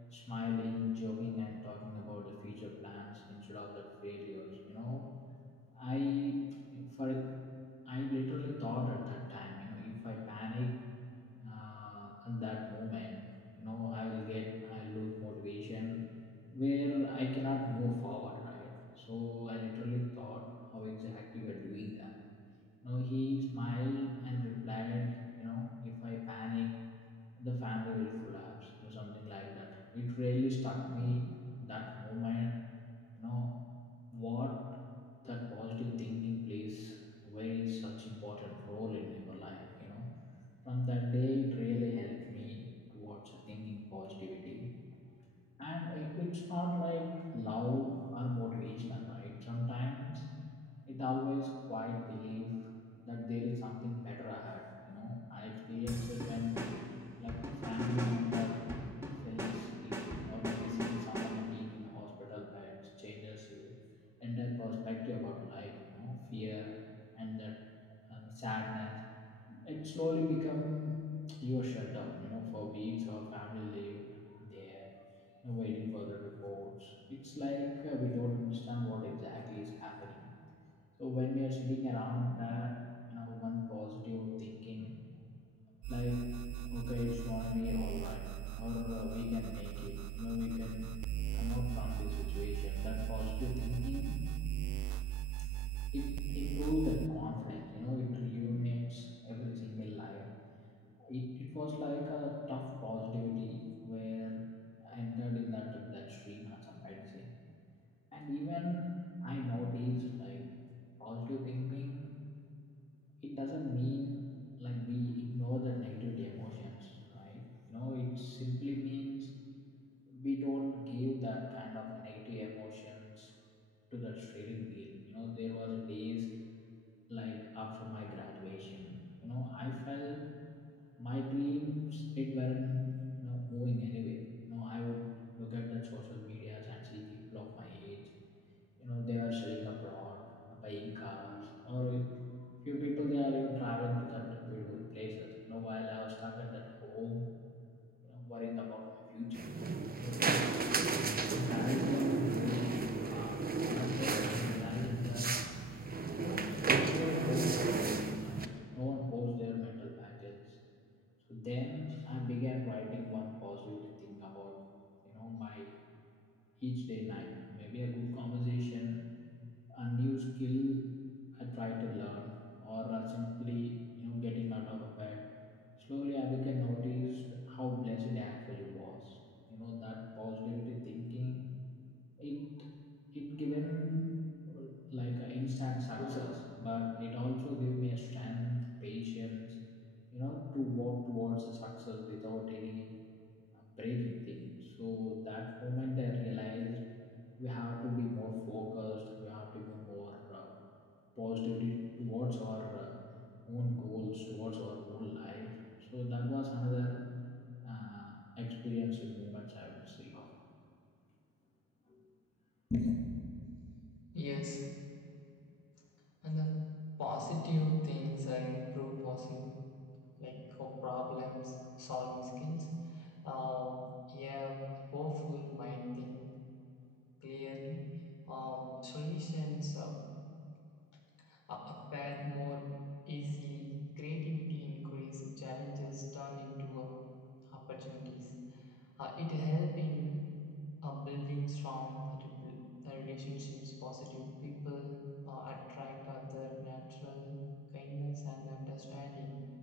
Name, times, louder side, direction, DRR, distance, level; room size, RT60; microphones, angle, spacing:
voice 1, 0.1-5.1 5.7-7.3 7.8-10.9 11.4-13.3 13.6-16.0 16.5-22.2 22.8-26.7 27.4-32.6 33.1-33.5 34.1-34.8 35.2-40.1 40.6-44.7 45.6-50.3 50.9-56.6 57.1-58.7 59.2-63.7 64.2-66.8 67.1-67.6 68.1-69.0 69.5-71.0 71.3-75.0 75.4-80.3 81.0-82.8 83.1-85.0 85.9-86.3 86.7-90.9 91.3-94.3 95.4-95.5 95.9-100.3 101.0-104.5 104.8-107.3 108.1-110.4 111.0-112.2 113.2-114.3 114.6-119.3 120.1-123.3 123.9-126.3 127.1-130.3 131.0-132.9 133.2-135.1 135.4-138.1 138.8-147.3 148.0-149.7 149.9-150.6 151.3-155.4 156.1-160.6 161.3-164.6 165.0-165.8 166.6-169.0 169.7-170.9 171.3-175.3 175.8-179.2 179.5-181.5 182.2-182.7 183.1-189.6 190.1-192.9 193.5-196.8 197.4-200.5 201.2-203.0 203.5-207.1 207.6-210.3 211.9-212.0 212.7-213.0, left 2 dB, 20° left, -2 dB, 2.9 m, -39 dB
sound 1, 55.9-61.6, right 1 dB, 10° right, 3.2 m, -41 dB
sound 2, 85.8-97.1, right 14 dB, 75° right, 0.5 m, -39 dB
sound 3, 149.3-158.5, right 4 dB, 30° right, 1.2 m, -34 dB
voice 2, 214.1-214.7 216.2-216.6 217.0-219.5 220.2-223.8 224.1-226.3 227.2-227.9 228.3-230.0 231.2-232.7 233.1-236.9 237.5-240.2 240.8-242.6 242.8-245.0 245.2-247.4 247.7-249.3, left 1 dB, 75° left, 0 dB, 4.8 m, -40 dB
16.5 x 10.5 x 8.0 m, 2.6 s
cardioid pair, 90°, 30 cm